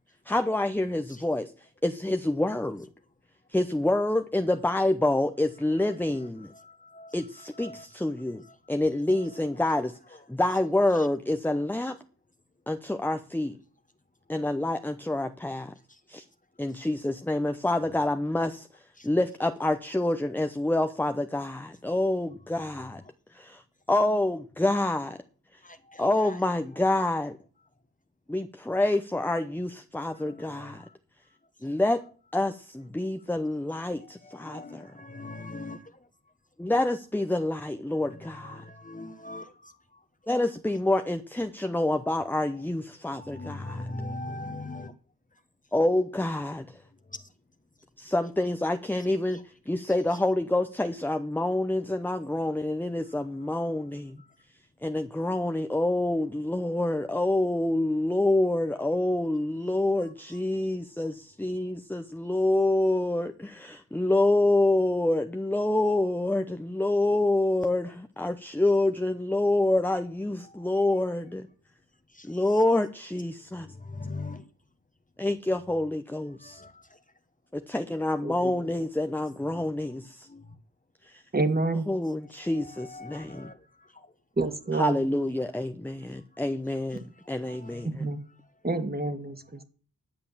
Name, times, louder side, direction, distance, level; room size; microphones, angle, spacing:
voice 1, 0.3-2.9 3.5-6.5 7.1-12.0 12.7-13.6 14.3-15.7 16.1-16.2 16.6-23.0 23.3-23.6 23.9-25.2 25.5-25.6 26.0-27.4 28.3-30.8 31.6-32.0 32.3-34.9 36.6-38.7 40.3-43.9 45.7-46.8 48.0-54.2 54.8-71.5 72.2-73.7 75.2-76.6 77.5-80.3 81.0-81.2 81.9-83.5 84.7-88.1, left 1 dB, 5° left, 0.7 m, -27 dB
voice 2, 5.9-6.3 6.5-7.8 8.4-8.6 9.2-9.3 10.1-10.2 10.9-11.1 19.0-19.1 25.6-26.4 30.1-30.9 34.0-35.9 37.8-39.7 43.1-44.9 47.1-47.3 49.3-49.4 53.6-54.0 60.0-60.1 70.4-71.1 72.1-72.4 73.6-74.4 76.4-77.0 79.5-80.5 82.4-84.1 86.9-87.0 87.4-87.9, left 2 dB, 20° left, 1.2 m, -43 dB
voice 3, 81.3-81.9 84.4-85.0 87.8-88.2 88.6-89.6, right 2 dB, 25° right, 1.8 m, -28 dB
10.5 x 7.7 x 7.3 m
wide cardioid pair, 110°, 36 cm